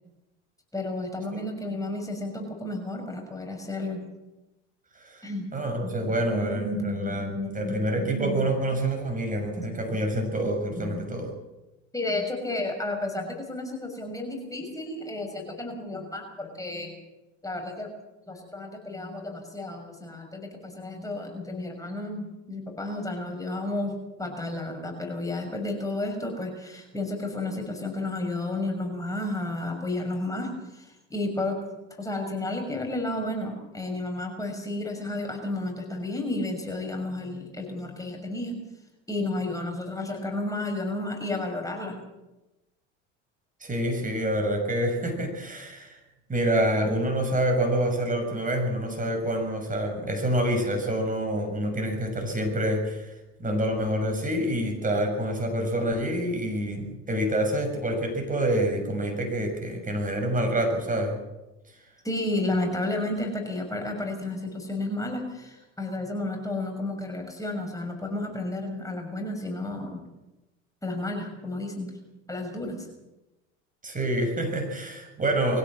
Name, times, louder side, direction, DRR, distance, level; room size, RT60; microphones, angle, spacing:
voice 1, 0.7-4.0 5.2-5.5 5.8-8.5 10.7-11.0 11.9-16.9 17.4-17.9 18.3-31.6 32.0-38.6 39.1-42.0 62.0-70.0 70.8-71.9 72.3-72.9, left 2 dB, 10° left, 1 dB, 6.4 m, -32 dB
voice 2, 5.5-11.3 43.6-46.0 46.3-53.1 53.4-61.2 73.8-75.6, right 1 dB, 20° right, 3 dB, 6.7 m, -27 dB
22.5 x 16.5 x 7.6 m, 1.0 s
hypercardioid pair, 75°, 36 cm